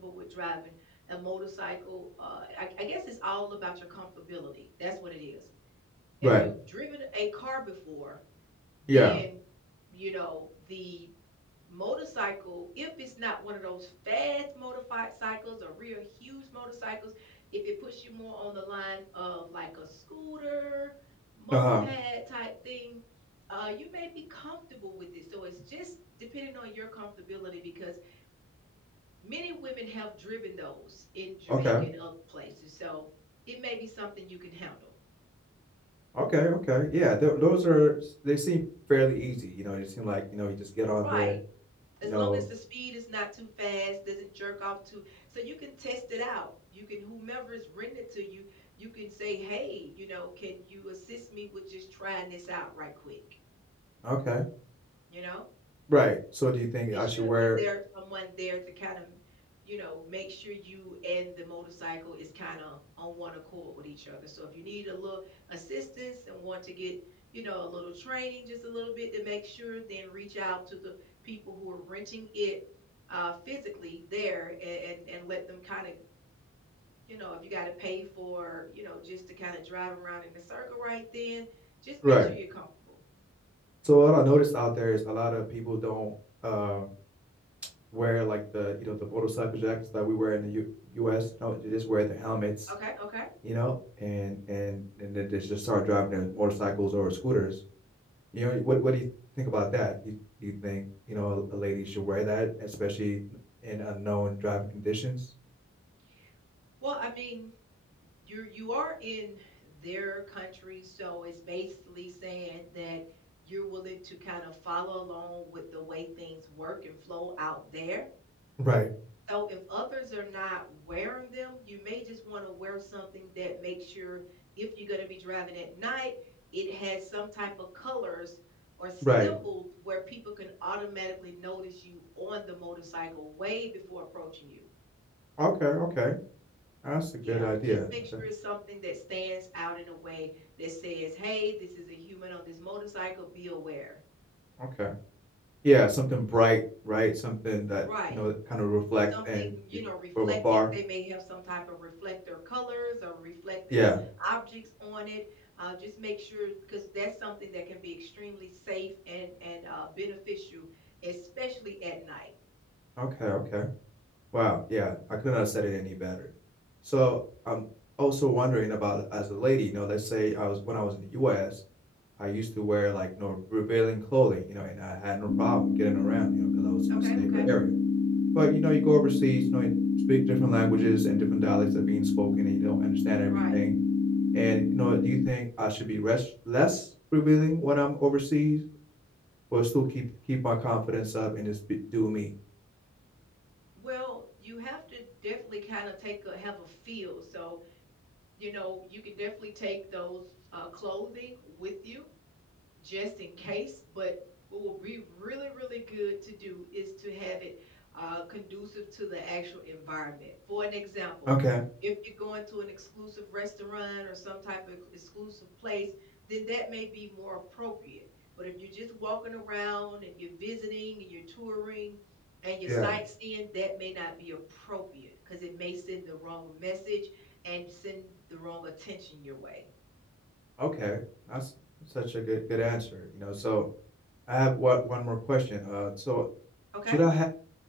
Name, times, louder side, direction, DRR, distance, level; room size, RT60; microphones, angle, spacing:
voice 1, 0.0-5.4 6.2-8.2 8.8-9.3 9.9-11.1 11.7-20.9 21.4-23.0 23.5-25.9 26.3-28.2 29.2-33.0 33.5-34.9 41.0-41.4 42.0-53.2 55.1-55.5 56.9-59.2 59.7-66.9 67.3-70.9 71.2-72.6 73.1-76.0 77.1-81.4 81.8-83.0 92.7-93.3 106.1-106.3 106.8-107.5 108.2-113.0 113.4-118.1 119.3-124.2 124.6-126.1 126.5-128.4 128.8-134.6 137.2-144.0 147.8-148.2 149.1-153.8 154.2-160.6 161.0-162.3 176.9-177.5 183.2-183.6 193.7-197.6 198.4-200.2 200.5-202.1 202.8-204.1 204.5-211.3 211.8-218.0 218.4-222.0 222.4-229.6 236.7-237.0, equal, 75° right, -2 dB, 1.2 m, -38 dB
voice 2, 8.9-9.2 21.5-21.8 31.5-31.8 36.1-38.6 38.9-41.3 42.0-42.4 54.0-54.4 55.9-57.6 82.0-82.3 83.8-86.1 86.4-86.9 87.9-90.6 90.9-92.7 93.4-97.6 98.3-99.0 99.4-100.1 100.4-103.2 103.6-105.3 118.6-118.9 129.0-129.3 135.4-136.2 136.8-137.9 144.6-144.9 145.6-147.8 148.1-149.5 150.2-150.7 153.7-154.0 163.0-163.7 164.3-164.9 165.2-166.3 166.9-167.2 167.4-167.6 168.0-171.6 172.2-177.7 178.3-179.7 180.1-183.7 184.3-188.6 189.5-190.0 190.3-192.3 211.3-211.6 222.7-222.9 230.6-231.0 231.3-231.5 231.9-233.7 234.3-236.2 236.9-237.2, equal, 5° right, -1 dB, 0.5 m, -27 dB
sound 1, 175.3-185.3, left 5 dB, 45° left, 0.3 m, -26 dB
5.5 x 2.1 x 2.7 m, 0.40 s
head